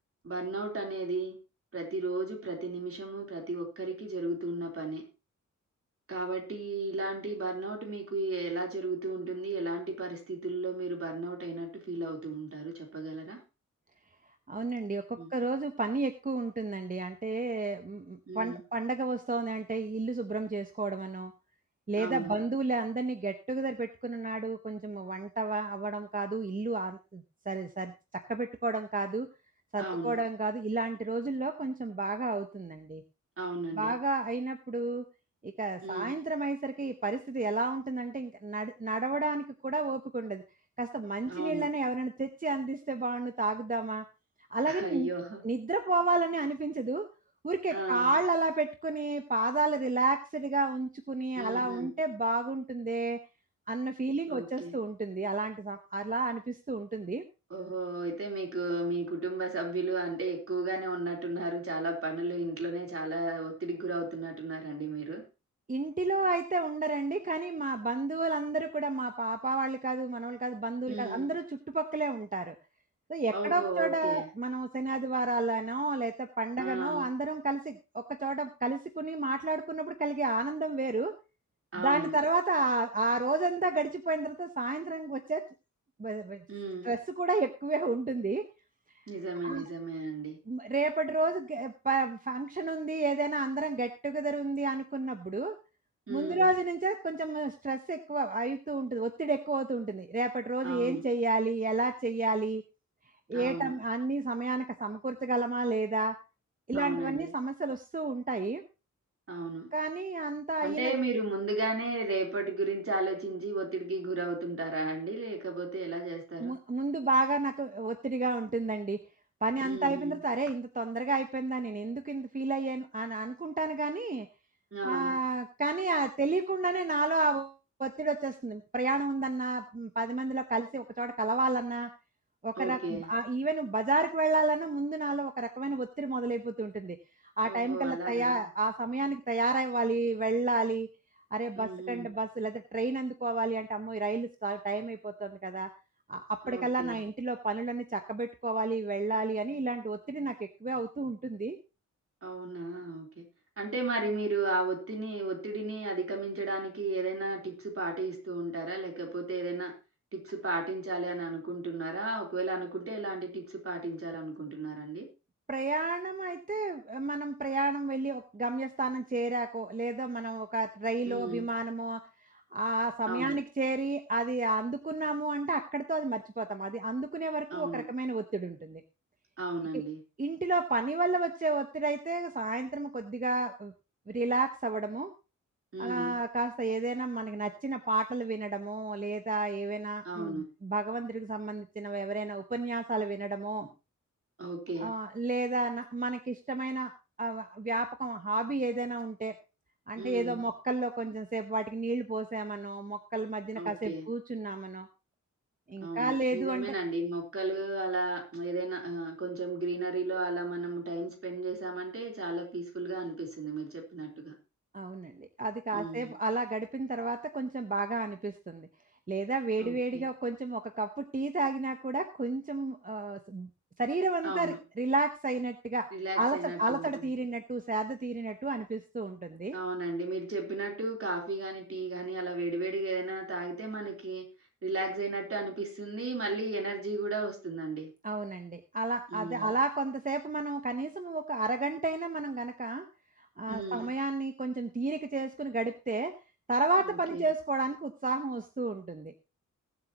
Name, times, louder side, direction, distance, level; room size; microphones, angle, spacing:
voice 1, 0.2-1.4 1.7-5.1 6.1-13.4 15.2-15.3 18.3-18.6 22.0-22.4 29.8-30.2 33.4-34.0 35.8-36.2 41.3-41.7 44.7-45.4 47.7-48.1 51.4-51.9 54.3-54.8 57.5-65.3 70.9-71.3 73.3-74.3 76.6-77.1 81.7-82.2 86.5-87.0 89.1-90.4 96.1-96.5 100.6-101.1 103.3-103.8 106.7-107.3 109.3-109.7 110.6-116.6 119.6-120.2 124.7-125.2 132.6-133.1 137.5-138.4 141.6-142.1 146.4-147.0 152.2-153.2 153.6-159.8 160.1-165.1 171.1-171.5 173.1-173.4 177.5-177.8 179.4-180.0 185.7-186.2 190.0-190.5 194.4-194.9 200.0-200.4 203.6-204.1 205.8-214.4 215.7-216.2 219.6-220.1 224.2-224.6 225.9-226.9 229.5-234.3 234.6-237.9 239.1-239.6 243.5-243.9 246.8-247.2, right 2 dB, 45° right, 3.8 m, -34 dB
voice 2, 14.5-21.3 21.9-29.3 29.7-33.0 33.7-35.0 35.4-40.4 40.8-44.0 44.5-45.1 45.4-47.1 47.4-53.2 53.7-57.2 65.7-72.5 73.1-81.1 81.7-85.4 86.0-86.4 86.8-88.4 89.4-89.6 90.5-95.6 96.1-102.6 103.3-106.2 106.7-108.6 109.7-110.9 116.4-119.0 119.4-124.3 124.8-131.9 132.4-137.0 137.4-140.9 141.3-145.7 146.1-151.6 165.5-172.0 172.3-178.8 179.7-179.8 180.2-183.7 184.1-185.1 185.8-193.7 194.8-196.9 197.2-199.3 199.9-204.9 205.7-206.8 214.7-218.7 219.1-223.5 223.8-225.9 226.2-229.6 238.0-242.9 243.2-246.1 246.5-249.1, right 3 dB, 30° right, 0.9 m, -31 dB
21.0 x 7.9 x 3.0 m
wide cardioid pair, 120°, 30 cm